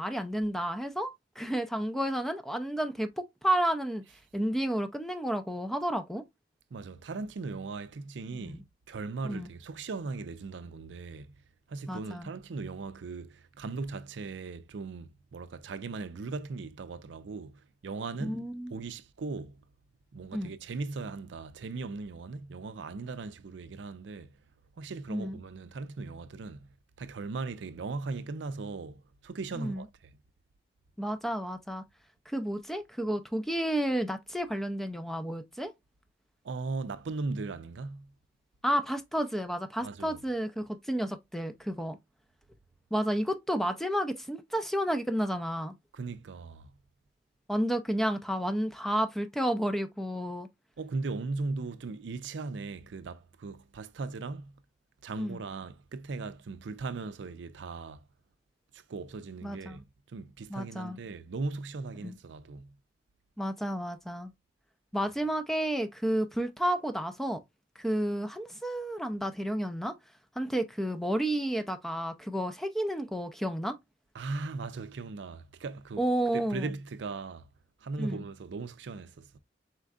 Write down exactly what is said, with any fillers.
말이 안 된다 해서 그 장고에서는 완전 대폭발하는 엔딩으로 끝낸 거라고 하더라고. 맞아. 타란티노 영화의 특징이 음. 결말을 음. 되게 속 시원하게 내준다는 건데 사실 그거는 맞아. 타란티노 영화 그 감독 자체에 좀 뭐랄까 자기만의 룰 같은 게 있다고 하더라고. 영화는 음. 보기 쉽고 뭔가 음. 되게 재밌어야 한다. 재미없는 영화는 영화가 아니다라는 식으로 얘기를 하는데 확실히 그런 거 음. 보면은 타란티노 영화들은 다 결말이 되게 명확하게 끝나서 속이 시원한 것 음. 같아. 맞아, 맞아. 그 뭐지? 그거 독일 나치 관련된 영화 뭐였지? 어, 나쁜 놈들 아닌가? 아, 바스터즈. 맞아. 맞아. 바스터즈 그 거친 녀석들 그거. 맞아. 이것도 마지막에 진짜 시원하게 끝나잖아. 그니까. 완전 그냥 다 완 다 불태워버리고. 어, 근데 어느 정도 좀 일치하네. 그 나, 그 바스타즈랑 음, 장모랑 끝에가 좀 불타면서 이제 다 죽고 없어지는 맞아. 게 좀 비슷하긴 맞아. 한데 너무 속 시원하긴 음, 했어, 나도. 맞아, 맞아. 마지막에 그 불타고 나서 그 한스란다 대령이었나? 한테 그 머리에다가 그거 새기는 거 기억나? 아, 맞아. 기억나. 티가, 그, 그때 브래드 오, 피트가 하는 거 음. 보면서 너무 속 시원했었어.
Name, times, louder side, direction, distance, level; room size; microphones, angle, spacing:
voice 1, 0.0-3.1 3.4-4.0 4.3-6.2 8.4-8.6 9.2-9.5 11.9-12.3 18.2-18.7 20.3-20.5 25.1-25.4 29.6-29.8 31.0-31.8 32.3-35.7 38.6-42.0 42.9-45.8 47.5-50.5 55.2-55.4 59.4-59.8 60.5-61.0 62.0-62.2 63.4-64.3 64.9-67.4 67.8-69.9 70.4-73.8 76.0-76.7 78.0-78.2, right 1 dB, ahead, 0.5 m, -31 dB
voice 2, 6.7-11.3 11.7-18.4 18.7-19.6 20.1-24.3 24.8-26.7 27.0-30.1 36.4-38.1 39.8-40.2 45.9-46.7 50.8-54.5 55.0-58.0 58.7-62.7 74.1-76.1 76.3-77.5 77.8-79.4, right 3 dB, 75° right, 0.5 m, -38 dB
4.3 x 3.7 x 2.3 m
head